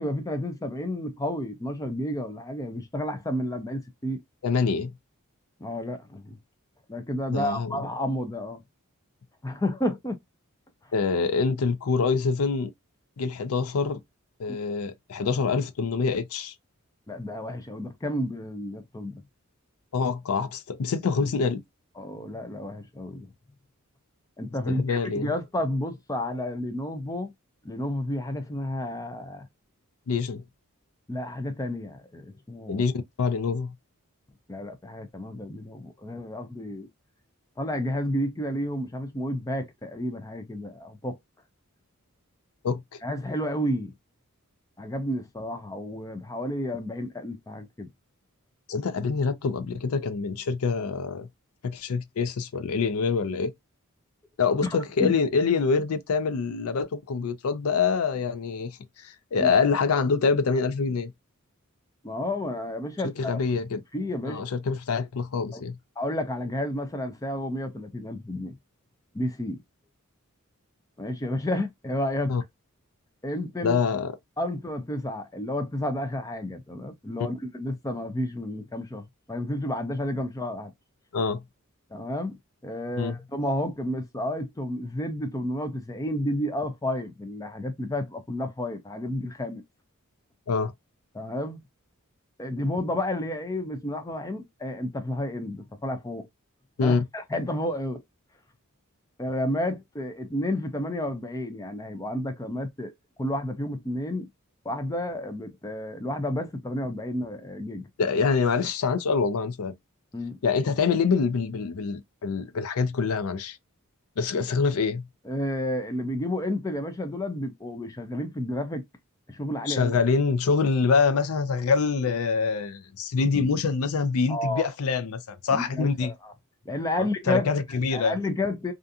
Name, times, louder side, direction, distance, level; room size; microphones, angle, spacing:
voice 1, 0.0-4.2 5.6-6.4 6.9-8.6 9.4-10.2 17.1-19.2 22.0-23.3 24.4-27.3 27.6-29.5 31.1-32.8 34.5-36.9 37.6-41.2 43.0-43.9 44.8-47.9 54.6-54.7 55.0-55.1 59.4-59.5 62.0-63.4 63.9-64.4 65.5-65.6 66.0-68.6 69.1-69.6 71.0-72.4 73.2-73.8 74.4-80.7 81.9-89.6 91.1-91.6 92.4-96.3 96.8-98.0 99.2-102.9 103.2-104.3 104.6-107.9 110.1-110.4 115.2-118.8 119.3-120.0 124.3-124.7 125.5-126.3 126.7-127.5 127.9-128.7, left 1 dB, 15° left, 0.4 m, -31 dB
voice 2, 4.4-4.9 7.3-7.8 10.9-12.7 13.2-14.0 14.4-16.5 19.9-21.6 24.7-25.3 30.1-30.4 32.7-32.9 33.2-33.7 42.6-43.0 48.7-51.3 51.6-53.5 54.4-61.1 63.0-63.8 64.2-65.8 72.3-72.4 73.6-74.1 81.1-81.4 83.0-83.2 90.5-90.7 96.8-97.0 108.0-109.7 110.4-113.6 114.2-115.0 119.7-126.1 127.0-128.2, left 5 dB, 75° left, 0.4 m, -25 dB
2.5 x 2.3 x 2.6 m
head